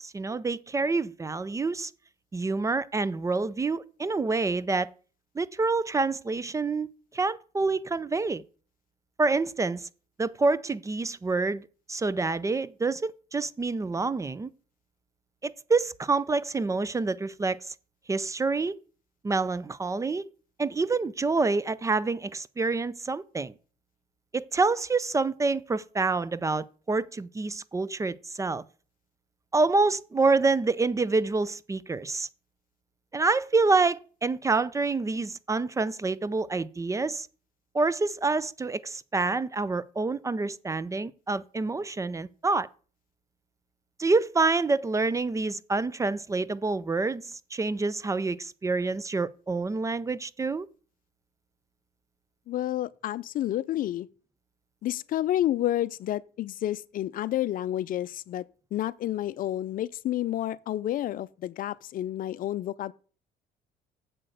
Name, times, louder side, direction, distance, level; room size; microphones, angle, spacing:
voice 1, 0.0-1.9 2.3-4.9 5.4-8.4 9.2-9.9 10.2-14.5 15.4-17.7 18.1-18.8 19.2-20.3 20.6-23.5 24.3-28.6 29.5-32.3 33.1-37.3 37.7-42.7 44.0-50.7, right 3 dB, 20° right, 0.4 m, -27 dB
voice 2, 52.5-54.1 54.8-58.4 58.7-62.9, left 13 dB, 55° left, 0.5 m, -30 dB
7.6 x 6.2 x 7.8 m
cardioid pair, 110°, 17 cm